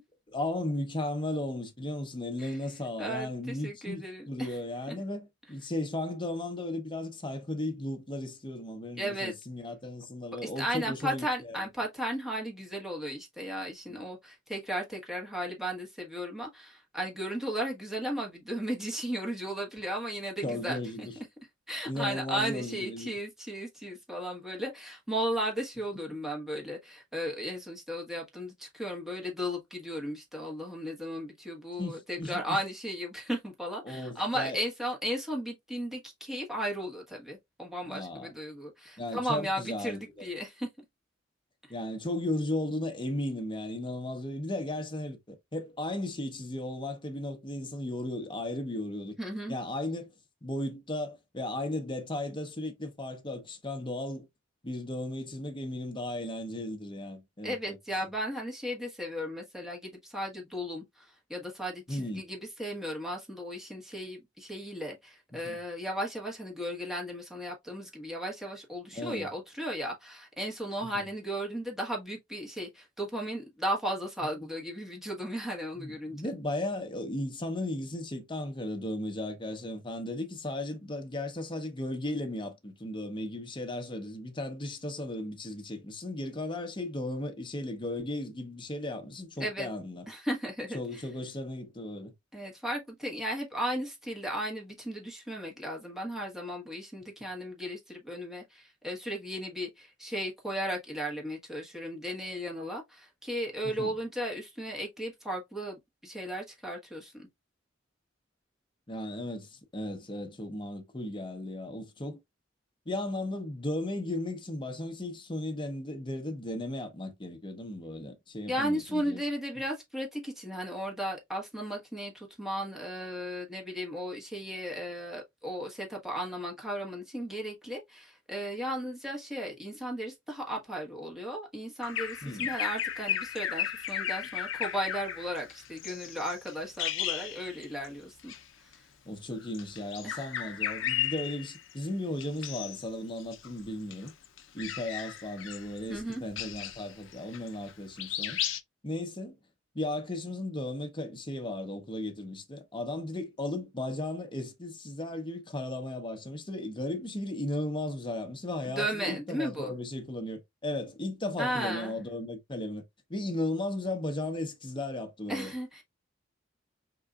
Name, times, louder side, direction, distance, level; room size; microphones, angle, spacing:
voice 1, 0.3-11.6 13.9-14.0 20.4-21.1 21.9-23.2 31.8-32.4 33.8-34.6 37.9-38.3 39.0-40.0 41.7-49.2 49.5-50.1 50.4-54.3 54.6-57.8 61.9-62.2 65.3-65.6 68.9-69.3 70.8-71.1 75.8-90.1 90.7-92.1 103.6-103.9 108.9-112.2 112.9-119.2 132.2-132.5 139.1-144.1 144.5-148.4 148.8-149.4 149.7-162.8 163.1-165.5, left 1 dB, 25° left, 0.8 m, -35 dB
voice 2, 3.0-4.6 9.0-9.4 10.4-21.1 21.7-40.7 49.2-49.5 57.4-76.2 89.4-89.7 90.1-91.0 92.3-107.3 118.5-138.3 138.6-138.8 140.0-140.2 145.9-146.2 158.6-159.7 161.4-162.0 165.3-165.8, equal, ahead, 1.3 m, -35 dB
Bird vocalization bird call bird song, 131.8-137.9 138.2-138.4 139.4-141.7 142.2-142.8 143.2-147.7 148.0-148.6, left 10 dB, 75° left, 0.5 m, -34 dB
4.7 x 3.8 x 2.3 m
head